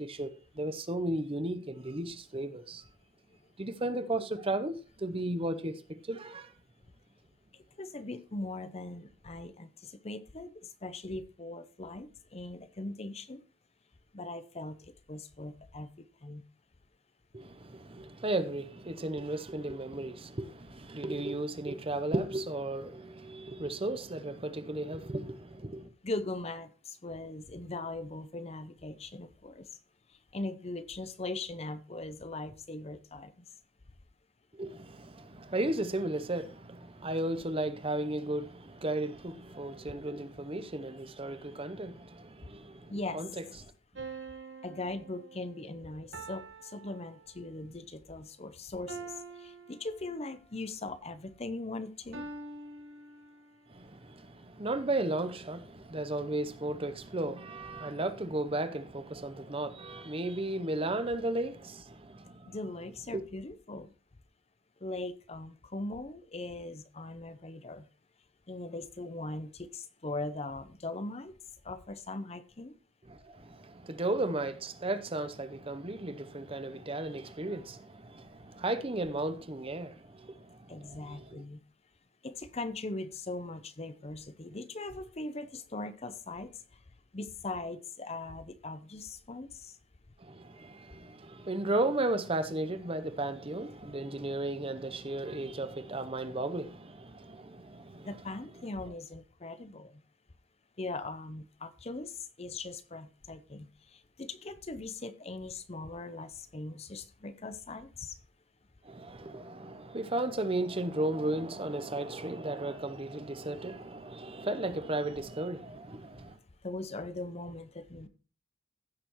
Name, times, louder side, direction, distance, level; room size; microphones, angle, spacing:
voice 1, 0.0-2.8 3.6-6.5 17.3-25.9 34.5-43.3 43.6-43.7 53.7-62.6 63.1-63.2 73.1-81.4 90.2-98.1 108.8-116.4, right 2 dB, 25° right, 0.8 m, -35 dB
voice 2, 7.5-13.4 14.1-16.4 26.0-29.8 30.1-33.5 42.9-43.2 44.6-52.3 62.5-63.9 64.8-67.9 68.5-71.3 71.6-72.8 80.7-81.6 82.2-86.8 87.1-89.8 98.0-100.0 100.8-108.2 116.6-118.1, left 2 dB, 30° left, 0.7 m, -40 dB
sound 1, 43.9-47.7 48.9-50.5 52.1-53.7, right 3 dB, 60° right, 1.7 m, -46 dB
15.5 x 6.7 x 3.1 m
head